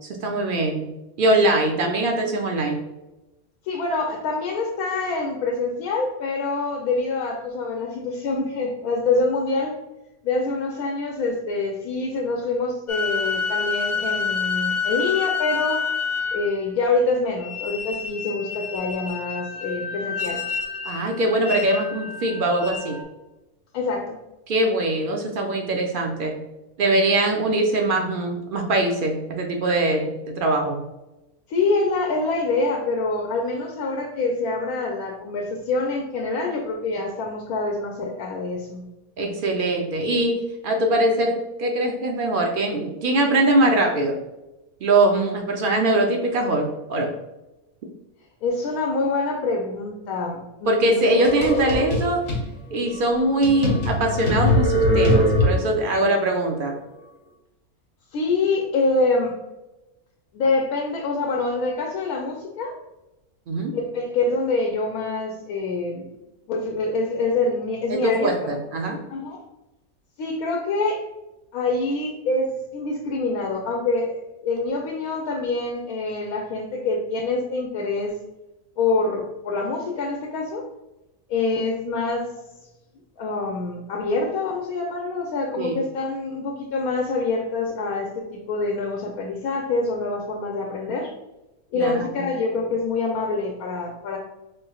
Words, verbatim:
Eso está muy bien. Y online, también atención online. Sí, bueno, también está en presencial, pero debido a, tú sabes, la situación que, la situación mundial de hace unos años, este, sí se nos fuimos eh, también en, en línea, pero eh, ya ahorita es menos. Ahorita sí se busca que haya más eh, presencial. Ay, qué bueno, para que haya más un feedback o algo así. Exacto. Qué bueno, eso está muy interesante. Deberían unirse más, mm, más países a este tipo de, de trabajo. Sí, es la, es la idea, pero al menos ahora que se abra la conversación en general, yo creo que ya estamos cada vez más cerca de eso. Excelente. Y a tu parecer, ¿qué crees que es mejor? ¿Quién, quién aprende más rápido? ¿Los, mm, ¿las personas neurotípicas o, o no? Es una muy buena pregunta. Porque si ellos tienen talento y son muy apasionados con sus temas. Por eso te hago la pregunta. Sí, eh, depende, o sea, bueno, en el caso de la música, Ujú. que que es donde yo más, eh, pues es, es, el, mi- es Es mi tu área. fuerte. Ajá. Ajá. Sí, creo que ahí es indiscriminado, aunque en mi opinión también eh, la gente que tiene este interés por, por la música en este caso es más um, abierta, vamos a llamarlo, o sea, como que Sí. están un poquito más abiertas a este tipo de nuevos aprendizajes o nuevas formas de aprender. Y la música Claro. yo creo que es muy amable para, para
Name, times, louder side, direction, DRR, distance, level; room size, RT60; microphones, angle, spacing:
voice 1, 0.2-0.9 1.2-2.8 20.8-23.0 24.5-26.3 26.8-30.8 39.2-40.4 40.6-44.2 44.8-47.1 50.7-52.2 52.7-56.7 63.5-63.7 67.9-69.0 85.6-85.8 91.7-92.2, right 2 dB, 70° right, 2 dB, 0.5 m, -22 dB
voice 2, 3.7-9.7 10.2-15.8 16.3-20.4 23.7-24.2 31.5-38.8 48.4-51.2 58.1-59.4 60.3-62.7 63.7-66.1 66.5-68.3 69.1-69.4 70.2-71.0 71.5-78.1 78.8-80.7 81.3-82.3 83.2-91.1 91.7-94.2, left 3 dB, 85° left, 0 dB, 1.1 m, -25 dB
sound 1, 12.9-16.6 17.4-23.0, left 5 dB, 40° left, 0.4 m, -28 dB
sound 2, 51.1-52.4 52.9-53.0 53.4-55.9, left 1 dB, 60° left, 1.1 m, -21 dB
4.3 x 3.2 x 2.3 m, 0.97 s
omnidirectional pair, 1.5 m